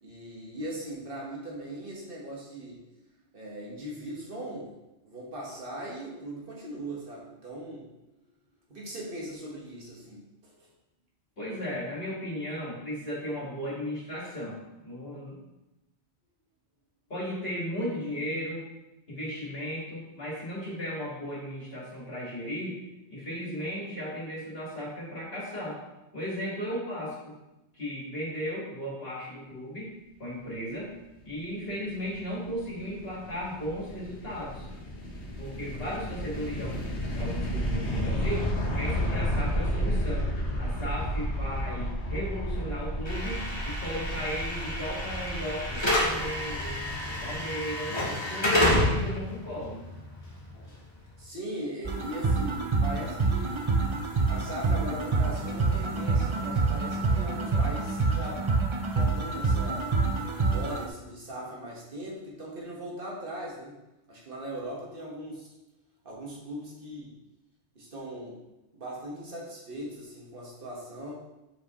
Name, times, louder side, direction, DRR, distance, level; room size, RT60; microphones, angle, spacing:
voice 1, 0.0-2.8 3.3-4.7 5.0-7.8 8.7-10.7 51.2-53.8 54.3-58.4 58.9-59.9 60.4-63.7 64.1-65.5 66.0-67.1 67.8-68.4 68.7-71.1, right 1 dB, 55° right, -4 dB, 1.7 m, -39 dB
voice 2, 11.4-15.4 17.1-18.6 19.1-22.8 23.1-25.8 26.1-27.1 27.7-30.9 31.2-34.6 35.4-38.5 38.8-40.3 40.6-46.8 47.0-48.0 48.3-49.8, equal, 60° left, -6 dB, 2.3 m, -35 dB
sound 1, 31.8-47.3, equal, 85° left, 1.3 m, -32 dB
Slam / Alarm, 43.1-51.1, left 1 dB, 25° left, 1.5 m, -29 dB
sound 2, 51.8-60.9, right 3 dB, 35° right, 0.6 m, -27 dB
7.1 x 4.8 x 3.1 m, 0.96 s
omnidirectional pair, 1.1 m